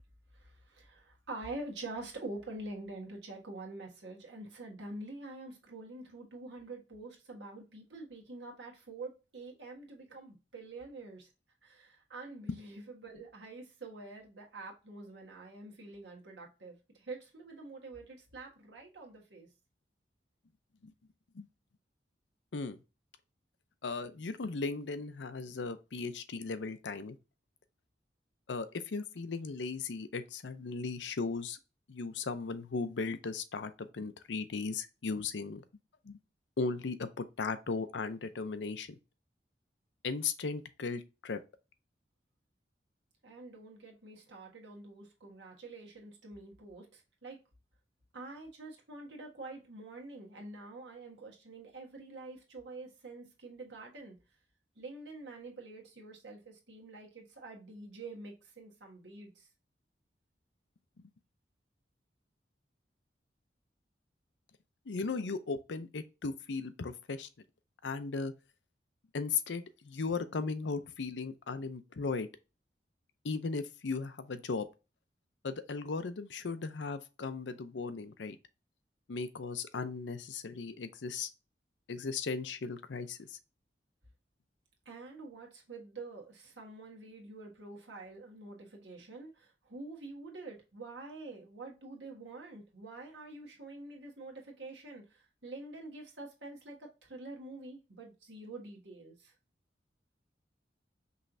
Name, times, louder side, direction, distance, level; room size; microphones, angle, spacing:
voice 1, 0.3-11.3 11.6-19.5 43.2-47.4 48.1-54.1 54.8-59.5 84.8-99.3, right 2 dB, 85° right, 1.5 m, -46 dB
voice 2, 23.8-27.2 28.5-31.6 31.9-35.6 36.1-36.2 36.6-39.0 40.0-41.4 64.9-67.3 67.8-68.3 69.1-72.3 73.2-74.7 75.4-78.4 79.1-81.3 81.9-83.2, left 4 dB, 85° left, 0.6 m, -37 dB
5.4 x 3.2 x 2.6 m
head